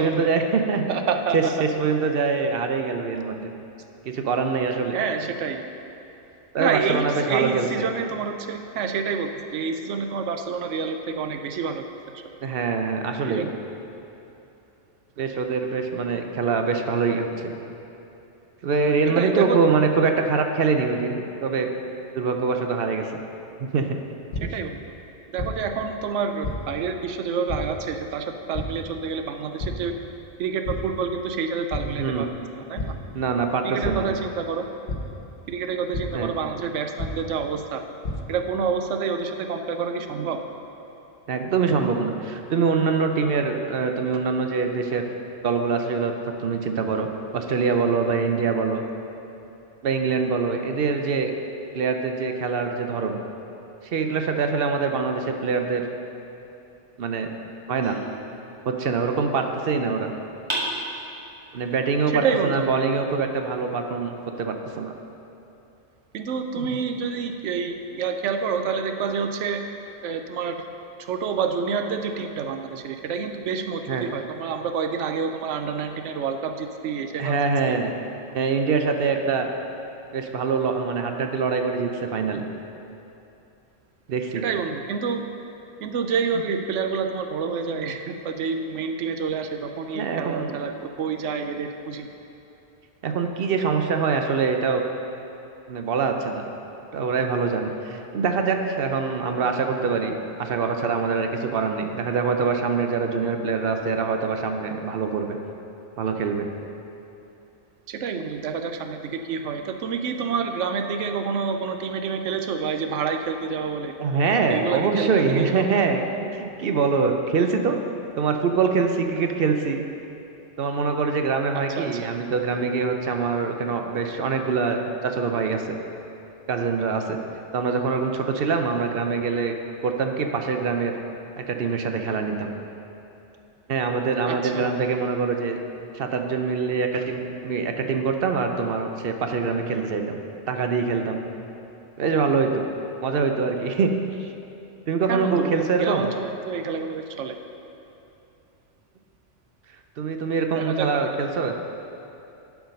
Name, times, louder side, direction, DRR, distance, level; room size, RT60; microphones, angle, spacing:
voice 1, 0.0-0.9 1.3-3.5 4.0-5.0 6.5-7.9 12.4-13.5 15.2-17.5 18.6-21.7 22.1-23.2 23.6-24.0 32.0-32.3 33.1-34.1 36.1-36.3 41.3-45.0 45.4-46.1 46.4-48.8 49.8-51.3 51.7-53.2 53.8-55.8 57.0-57.3 57.7-58.0 58.6-60.1 61.5-64.9 66.6-66.7 73.9-74.1 77.2-77.9 78.3-79.5 80.1-82.4 84.1-84.4 89.9-90.5 93.0-94.8 95.7-96.5 96.9-105.4 106.0-106.5 114.0-116.0 116.3-117.8 118.2-119.8 120.6-125.8 126.5-127.2 127.5-129.5 129.8-130.9 131.5-132.5 133.7-135.6 135.9-140.2 140.5-141.2 142.0-142.6 143.0-143.9 144.2-144.3 144.9-146.1 150.0-151.5, right 5 dB, 60° right, 5 dB, 0.8 m, -24 dB
voice 2, 0.9-1.5 4.9-5.6 6.6-12.2 13.2-13.5 19.2-19.6 24.4-24.8 25.3-29.9 30.4-32.3 32.6-32.9 33.6-34.7 35.5-37.8 38.3-40.5 62.1-62.7 66.1-69.6 70.0-70.6 71.0-77.5 84.3-85.2 85.8-92.1 107.9-113.9 114.5-115.7 121.5-122.0 134.3-134.7 136.9-137.0 145.1-145.5 145.8-147.4 150.5-151.0, right 6 dB, 85° right, 6 dB, 0.9 m, -28 dB
sound 1, 24.3-24.4 25.4-25.5 26.4-26.5 27.5-27.6 28.5-28.6 29.6-29.7 30.1-30.3 30.6-30.8 31.7-31.8 32.8-32.9 33.8-33.9 34.9-35.0 35.9-36.0 37.0-37.1 37.8-38.1, left 3 dB, 85° left, 1.3 m, -28 dB
sound 2, 57.8-59.0 60.5-61.5, right 1 dB, 25° right, 1.5 m, -33 dB
11.5 x 4.8 x 5.3 m, 2.9 s
omnidirectional pair, 1.2 m